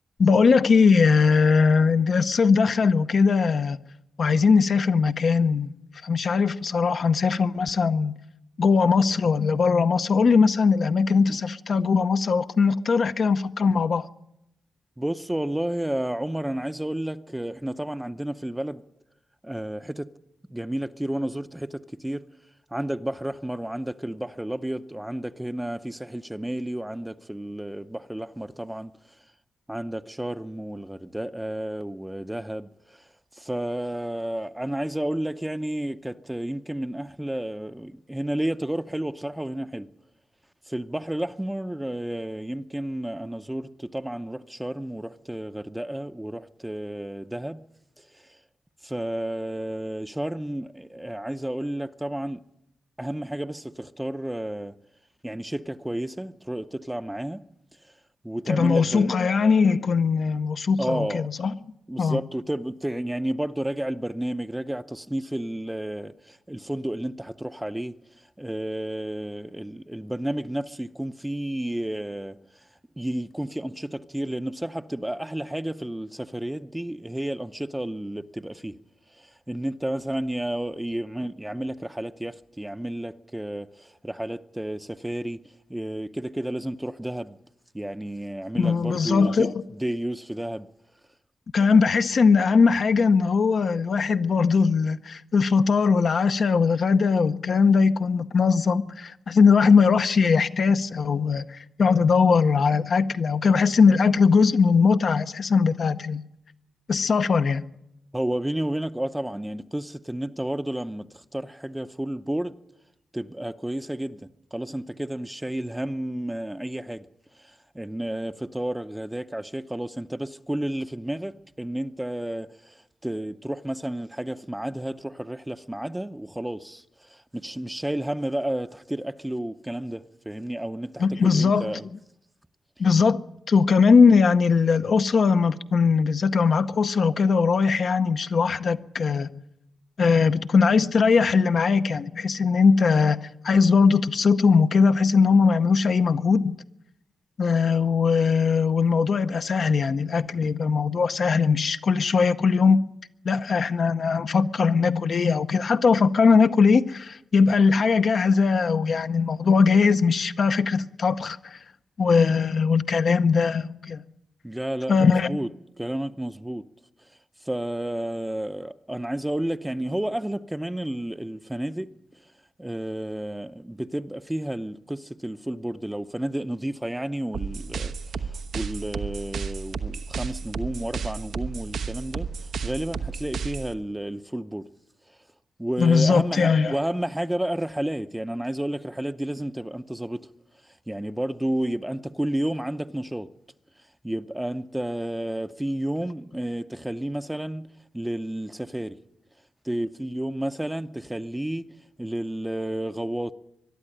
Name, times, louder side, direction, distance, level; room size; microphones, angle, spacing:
voice 1, 0.2-3.8 4.2-5.7 6.0-8.1 8.6-14.1 58.5-61.5 62.0-62.2 88.6-89.6 91.5-106.2 106.9-107.6 131.0-131.7 132.8-133.2 133.5-139.3 140.0-146.6 147.4-152.8 153.2-161.6 162.0-164.0 164.9-165.3 185.8-186.7, left 5 dB, 60° left, 0.8 m, -20 dB
voice 2, 15.0-18.8 19.4-20.1 20.5-22.2 22.7-28.9 29.7-33.0 33.4-39.9 40.7-47.6 48.8-52.4 53.0-54.7 55.2-57.4 58.2-59.1 60.8-61.3 61.9-68.0 68.4-72.4 73.0-78.8 79.1-85.4 85.7-87.4 87.7-90.7 108.1-112.5 113.1-114.2 114.5-117.0 117.4-131.9 164.4-165.5 165.8-166.6 167.4-171.9 172.6-184.7 185.6-190.3 190.9-193.3 194.0-197.7 197.9-199.0 199.6-201.6 202.0-203.3, right 1 dB, 10° right, 0.7 m, -31 dB
tekno beat loop, 177.3-183.7, right 5 dB, 85° right, 1.0 m, -33 dB
22.0 x 12.0 x 10.0 m
cardioid pair, 100°, 0 cm